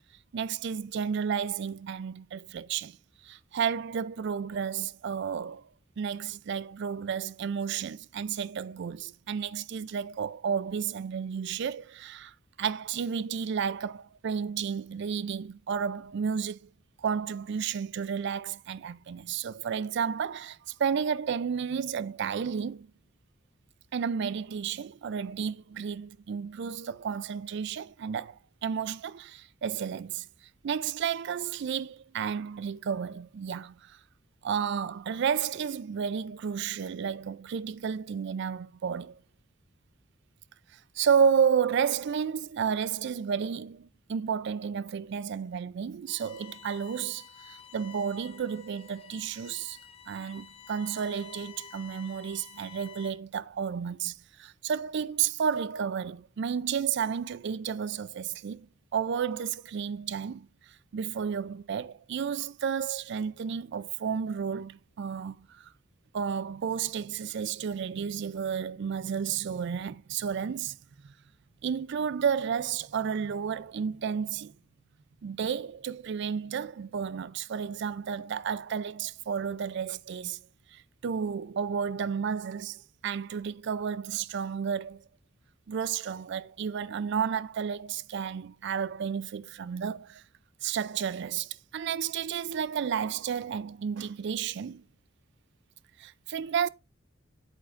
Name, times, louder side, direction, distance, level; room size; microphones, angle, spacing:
voice 1, 0.3-3.0 3.2-5.6 6.0-16.7 17.0-22.9 23.9-30.3 30.6-34.0 34.4-39.2 40.7-49.8 50.1-58.7 58.9-65.7 66.1-70.8 71.0-71.1 71.6-74.5 75.2-80.4 80.7-85.0 85.7-90.2 90.6-94.8 96.0-96.7, right 7 dB, 60° right, 0.4 m, -32 dB
Bowed string instrument, 46.1-53.3, left 7 dB, 30° left, 0.9 m, -50 dB
8.3 x 8.0 x 2.5 m
head